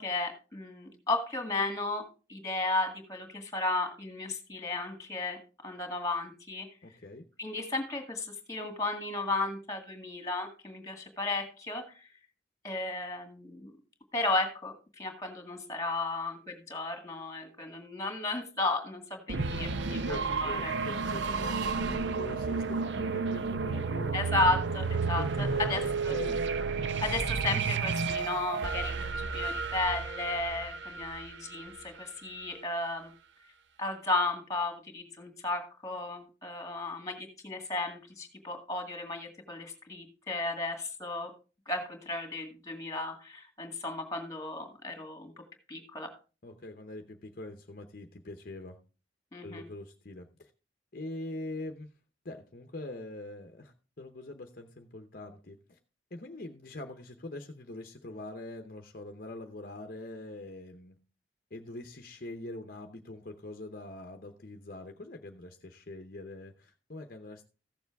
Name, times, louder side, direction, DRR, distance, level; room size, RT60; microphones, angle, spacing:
voice 1, 0.0-2.0 2.3-6.7 7.4-12.1 12.6-13.7 14.1-20.7 24.1-26.1 27.0-33.1 33.8-41.3 41.7-45.3 45.7-46.1 49.3-49.7, left 2 dB, 20° left, 4 dB, 2.0 m, -34 dB
voice 2, 6.8-7.3 19.6-24.2 25.2-26.5 27.2-27.3 46.4-48.8 49.4-50.5 50.9-51.9 52.2-55.8 56.1-61.0 61.5-67.5, left 2 dB, 50° left, 5 dB, 0.8 m, -43 dB
sound 1, 19.3-32.0, right 4 dB, 75° right, 0.6 m, -32 dB
15.0 x 7.1 x 3.4 m, 0.34 s
head